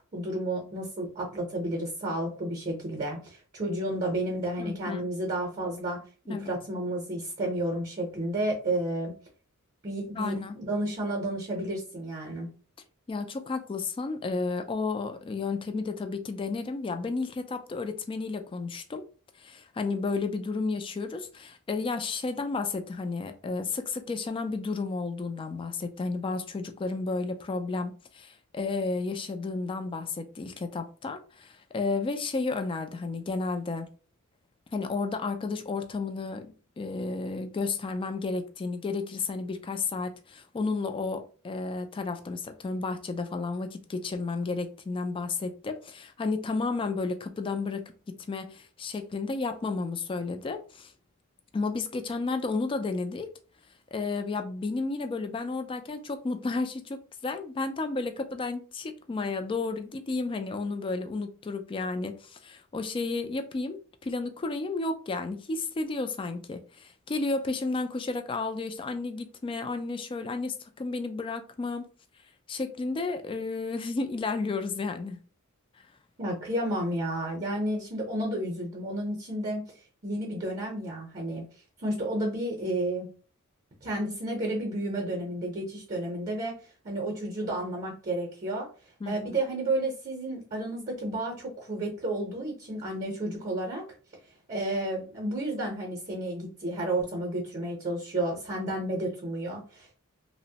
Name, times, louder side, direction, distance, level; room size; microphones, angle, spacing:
voice 1, 0.1-6.0 6.3-9.1 9.8-12.5 76.2-79.6 80.0-81.4 81.8-83.1 83.8-86.5 86.8-88.7 89.1-93.8 94.5-100.0, right 1 dB, 35° right, 0.7 m, -31 dB
voice 2, 4.6-5.1 6.3-6.5 10.2-10.6 13.1-19.0 19.4-33.9 34.7-47.9 48.3-50.9 51.5-53.3 53.9-57.0 57.2-71.9 72.5-75.2 89.0-89.4, left 3 dB, 25° left, 0.3 m, -32 dB
2.9 x 2.1 x 2.7 m
head